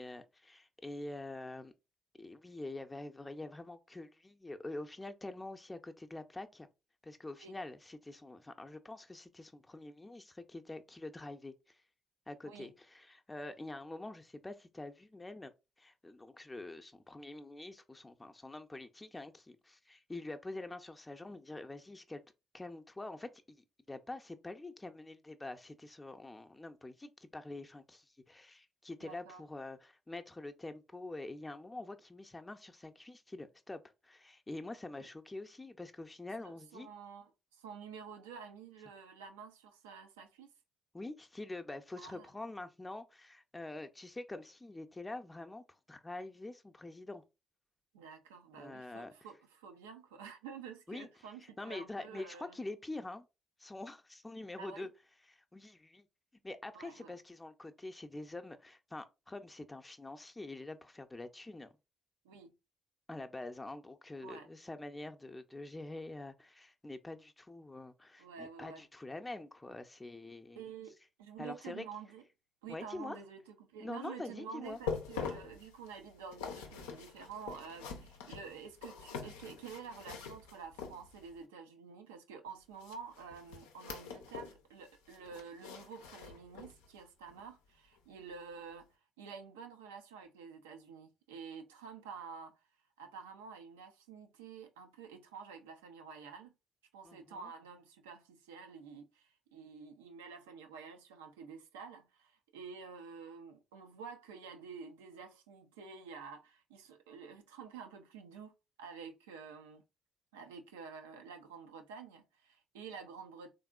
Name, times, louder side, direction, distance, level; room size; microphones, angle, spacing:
voice 1, 0.0-1.7 2.2-6.7 7.0-11.8 12.3-15.5 15.8-22.2 22.5-36.9 40.9-47.2 48.6-49.1 50.9-51.1 51.6-53.2 53.6-54.9 55.3-56.1 56.4-61.7 63.1-70.6 71.4-71.8 72.7-73.2 73.8-74.8 97.0-97.5, left 2 dB, 20° left, 0.5 m, -46 dB
voice 2, 29.0-29.4 36.4-40.5 42.0-42.3 47.9-52.6 54.6-54.9 56.7-57.2 62.2-62.5 64.2-64.5 68.2-68.8 70.6-72.2 72.6-92.6 93.0-96.5 96.9-108.5 108.8-109.8 110.3-113.5, right 6 dB, 80° right, 0.4 m, -49 dB
sound 1, 74.7-81.4 82.8-84.6 84.9-86.9 87.3-87.4 88.0-88.1, left 6 dB, 80° left, 0.5 m, -44 dB
3.5 x 2.5 x 2.4 m
figure-of-eight pair, 40°, 0 cm